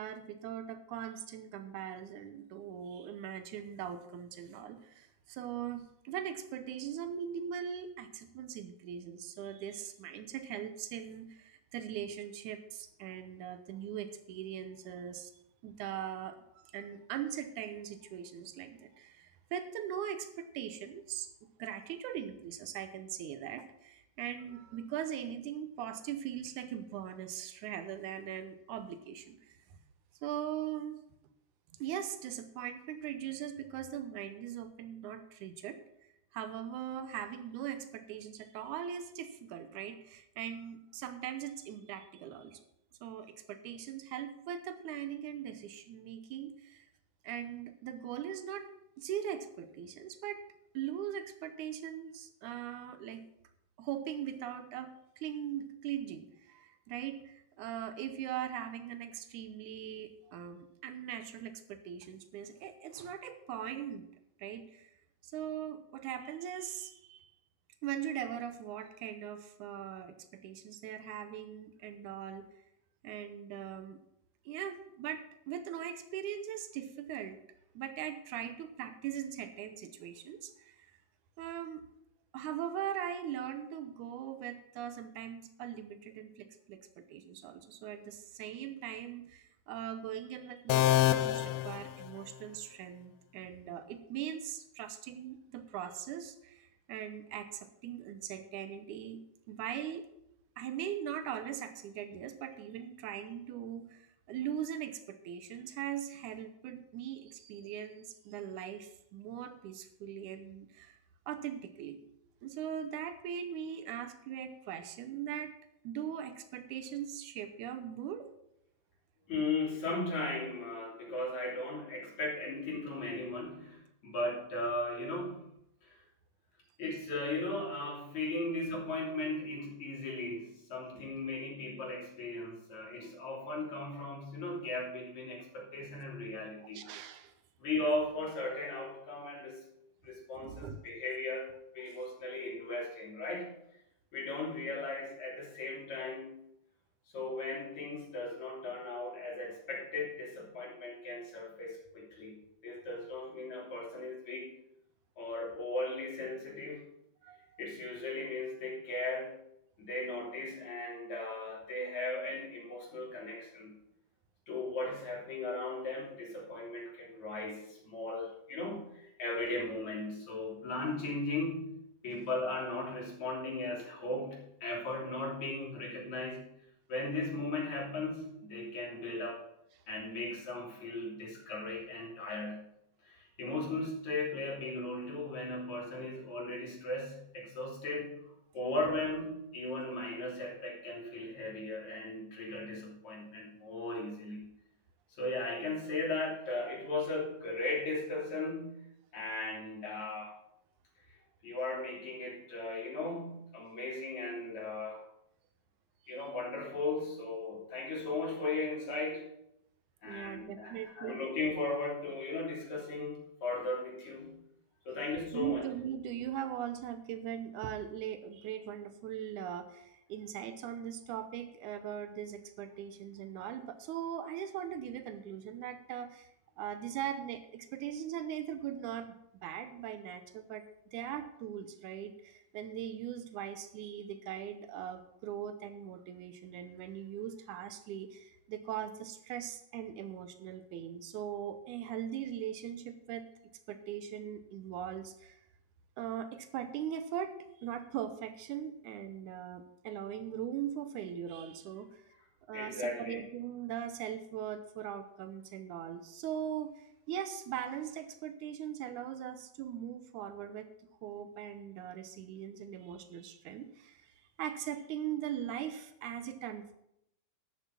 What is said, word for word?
without a constant comparison to imagined outcomes and all. So when expectations are minimal, acceptance increases. So this mindset helps in the relationships and uh, the new experiences, the and uncertain situations like that. With the no expectations, gratitude increases. I can say that, and because anything positive feels like a bonus rather than an obligation. So, yes, disappointment reduces because the mind is open, not rigid. However, having no expectations at all is difficult, right? And sometimes it's impractical also. So, expectations help with the planning and decision making. And the goal is not zero expectations, but lose expectations, uh, like hoping without a cling, clinging, right? Uh, if you are having an extremely um, unnatural expectations means it, it's not a point, right? So what happens is one should aware of what kind of uh, expectations they are having and all, and um, yeah, but with no experience it's difficult, but I try to practice in certain situations. um, However, I learned to go with uh, sometimes a limited and flexible expectations also. So at the same time, uh, going in with no expectations require emotional strength, and uh, it means trusting the process and accepting uncertainty. While I may not always succeed at this, but even trying to loosen expectations has helped me experience the life more peacefully and authentically. So that made me ask you a question that do expectations shape your mood? Mm, sometime uh, because I don't expect anything from anyone, but uh, you know, it's uh, you know uh, feeling disappointment in easily something many people experience. Uh, it's often come from you know gap between expectation and reality. We opt for certain outcome and res- responses behavior we emotionally invest in, right? We don't realize at the same time. So when things does not turn out as expected, disappointment can surface quickly. This does not mean a person is weak or overly sensitive. It usually means they care, they notice, and uh, they have an emotional connection to what is happening around them. Disappointment can rise small, you know, everyday moments. So plan changing, people are not responding as hoped, effort not being recognized. When this moment happens, they can build up and make some feel discouraged and tired. Emotional stay play a big role too. When a person is already stressed, exhausted, overwhelmed, even minor setback can feel heavier and trigger disappointment more easily. So yeah, I can say that uh, it was a great discussion, and uh, you are making it, uh, you know, amazing and uh, you know wonderful. So thank you so much for your insight, Yeah, and I'm definitely. looking forward to you know discussing further with you. So thank you so Me much. too, me too. You have also have given uh, la- great, wonderful uh, insights on this topic about these expectations and all. But so I just want to give a conclusion that uh, uh, these are ne- expectations are neither good nor bad by nature, but they are tools, right? When they used wisely, they guide uh, growth and motivation, and when you used harshly, they cause the stress and emotional pain. So a healthy relationship with expectation involves uh, expecting effort, not perfection, and uh, allowing room for failure also, uh, Exactly. separating the self-worth for outcomes and all. So yes, balanced expectations allows us to move forward with hope and uh, resilience and emotional strength, accepting the life as it unfolds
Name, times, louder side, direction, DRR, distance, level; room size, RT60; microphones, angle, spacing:
voice 1, 0.0-15.3 15.6-29.6 30.2-31.0 31.8-35.8 36.3-42.6 43.0-46.9 47.2-48.7 49.0-50.4 50.7-53.2 53.8-64.1 64.4-64.9 65.2-67.3 67.8-72.5 73.0-74.0 74.5-77.4 77.8-80.9 81.4-81.8 82.3-99.2 99.5-100.1 100.6-111.0 111.3-112.0 112.4-115.5 115.8-118.3 130.8-130.9 136.7-137.3 140.3-140.8 157.2-157.6 206.1-206.3 210.0-211.2 215.3-226.3 226.6-229.1 229.4-243.3 243.7-245.4 246.0-252.0 252.5-260.7 261.0-266.7, right 10 dB, 80° right, 9 dB, 2.3 m, -40 dB
sound 1, 90.7-92.6, left 13 dB, 80° left, 1.5 m, -28 dB
voice 2, 119.3-125.5 125.8-126.0 126.8-136.9 137.6-139.6 140.0-143.5 144.1-146.4 147.1-154.5 155.2-156.8 157.6-159.4 159.8-163.7 164.5-171.7 172.0-176.5 176.9-179.4 179.9-182.6 183.0-188.2 188.5-194.5 195.2-198.8 199.1-200.3 201.4-205.0 206.1-209.2 210.0-214.4 214.9-215.6 252.5-253.2, left 2 dB, 65° left, -3 dB, 4.5 m, -37 dB
12.0 x 6.9 x 5.8 m, 0.77 s
omnidirectional pair, 3.5 m